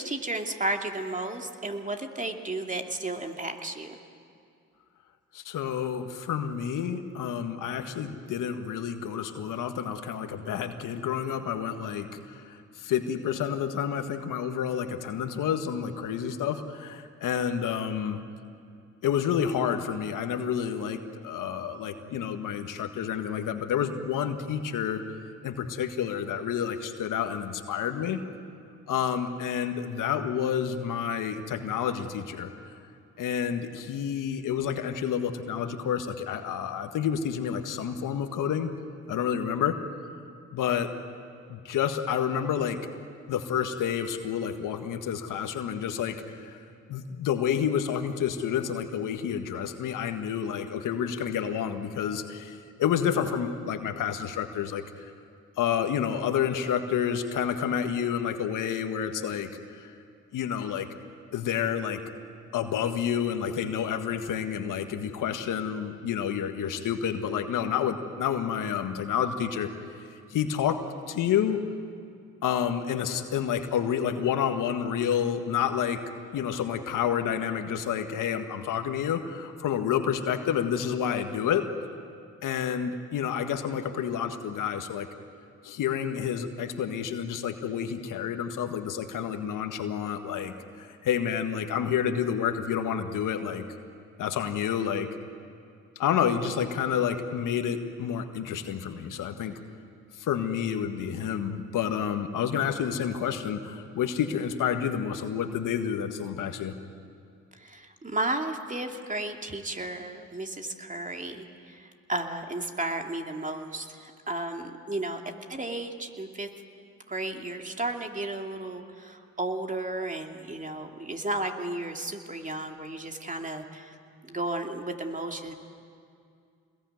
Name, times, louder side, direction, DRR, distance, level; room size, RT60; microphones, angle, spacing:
voice 1, 0.0-4.0 107.5-115.2 115.5-116.5 117.1-123.9 124.2-125.5, right 2 dB, 25° right, 4 dB, 2.6 m, -33 dB
voice 2, 5.3-18.2 19.0-25.0 25.4-28.2 28.9-32.7 33.2-38.7 39.1-39.8 40.5-40.9 41.5-42.8 43.3-46.6 46.9-55.0 55.6-59.9 60.3-60.9 61.3-62.0 62.5-69.7 70.3-71.6 72.4-76.0 76.3-81.7 82.4-85.1 85.6-93.6 94.2-95.1 95.9-99.6 100.2-106.7, left 8 dB, 70° left, 7 dB, 1.7 m, -29 dB
26.0 x 20.5 x 9.5 m, 2.4 s
hypercardioid pair, 45°, 33 cm